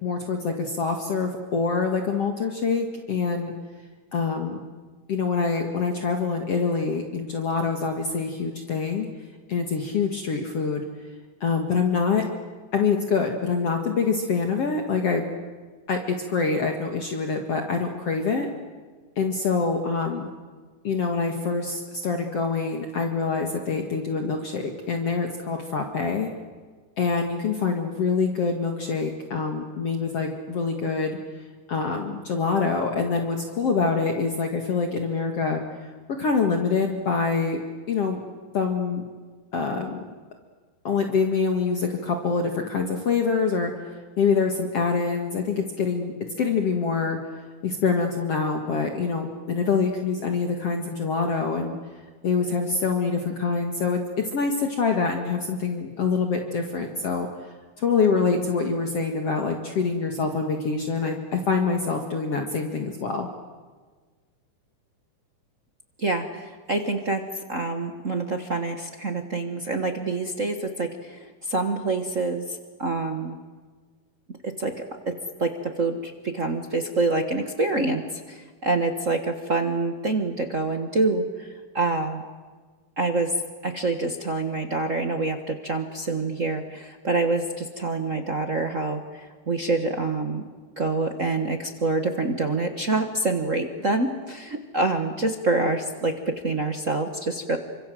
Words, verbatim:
more towards like a soft serve or like a Malter shake. And um, you know, when I when I travel in Italy, you know, gelato is obviously a huge thing, and it's a huge street food. Um, but I'm not. I mean, it's good, but I'm not the biggest fan of it. Like I, I it's great. I have no issue with it, but I don't crave it. And so, um, you know, when I first started going, I realized that they they do a milkshake, and there it's called frappe. And you can find a really good milkshake um, made with like really good um, gelato. And then what's cool about it is like, I feel like in America, we're kind of limited by, you know, some, um, only, they may only use like a couple of different kinds of flavors, or maybe there's some add-ins. I think it's getting, it's getting to be more experimental now, but you know, in Italy you can use any of the kinds of gelato, and they always have so many different kinds. So it's, it's nice to try that and have something a little bit different. So totally relate to what you were saying about like treating yourself on vacation. I, I find myself doing that same thing as well. Yeah, I think that's um, one of the funnest kind of things. And like these days, it's like some places, um, it's like it's like the food becomes basically like an experience, and it's like a fun thing to go and do. Uh, I was actually just telling my daughter, I know we have to jump soon here, but I was just telling my daughter how we should um, go and explore different donut shops and rate them, um, just for our, like between ourselves, just for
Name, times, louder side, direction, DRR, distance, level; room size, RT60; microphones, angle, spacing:
voice 1, 0.0-3.5 4.1-4.6 5.1-9.1 9.5-10.8 11.4-12.2 12.7-15.2 15.9-18.5 19.2-20.3 20.8-26.3 27.0-31.2 31.7-35.6 36.2-37.6 37.9-38.2 38.5-39.0 39.5-40.0 40.8-51.8 52.2-54.0 54.3-57.3 57.8-63.3, left 5 dB, 50° left, 4 dB, 2.6 m, -25 dB
voice 2, 66.0-67.2 67.5-73.4 74.4-75.1 75.4-82.2 83.0-83.3 83.6-90.4 90.8-97.6, right 3 dB, 55° right, 5 dB, 0.8 m, -26 dB
28.5 x 25.5 x 7.7 m, 1.4 s
omnidirectional pair, 3.8 m